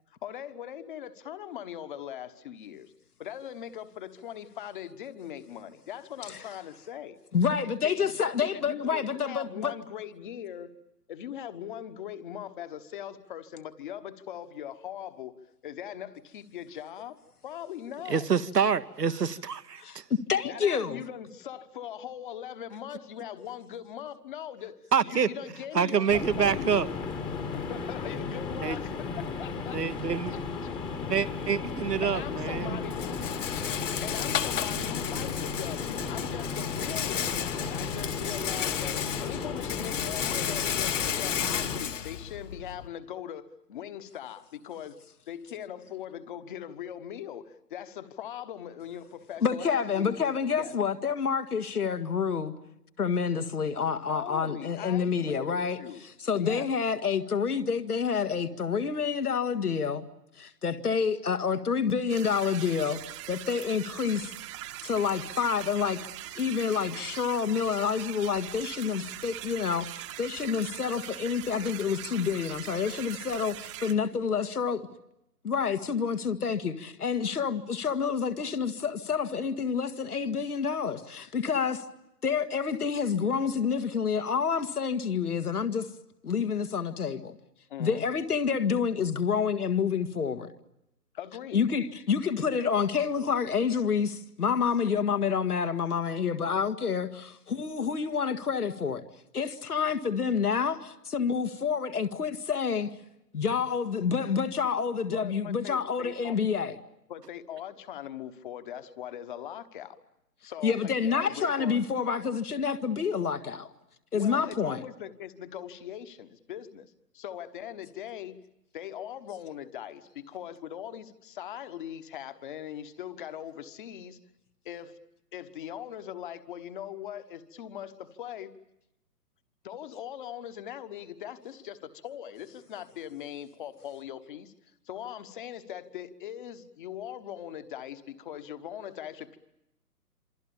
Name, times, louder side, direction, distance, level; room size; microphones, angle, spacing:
voice 1, 0.2-2.9 3.2-7.2 7.8-10.7 11.1-15.3 15.6-17.2 17.4-18.3 20.4-26.9 27.5-29.8 30.3-30.4 32.0-33.2 34.0-45.0 45.3-50.7 54.1-56.0 56.3-56.7 87.7-88.1 91.1-91.7 105.0-106.4 107.1-110.0 110.4-111.8 114.1-116.9 117.1-118.4 118.7-124.2 124.6-125.0 125.3-128.5 129.6-131.8 132.0-134.5 134.8-139.4, left 10 dB, 30° left, 1.4 m, -40 dB
voice 2, 7.3-9.7 19.8-21.0 49.4-52.5 53.0-55.8 56.2-60.0 60.4-63.0 63.3-64.3 64.8-66.0 66.4-73.5 73.8-74.8 75.4-81.8 82.2-85.9 86.2-87.3 87.8-90.5 91.5-99.0 99.3-102.9 103.3-106.8 110.6-113.7 114.1-114.8, left 6 dB, 70° left, 1.9 m, -28 dB
voice 3, 18.1-20.0 24.9-25.3 25.7-26.9 28.6-28.8 29.7-30.3 31.1-32.8, right 7 dB, 80° right, 1.3 m, -26 dB
sound 1, 26.1-41.8, left 5 dB, 10° left, 1.3 m, -35 dB
Rattle, 31.8-42.9, left 9 dB, 50° left, 1.7 m, -33 dB
sound 2, 62.1-73.9, right 14 dB, 20° right, 1.1 m, -41 dB
27.5 x 25.0 x 7.2 m
figure-of-eight pair, 140°, 47 cm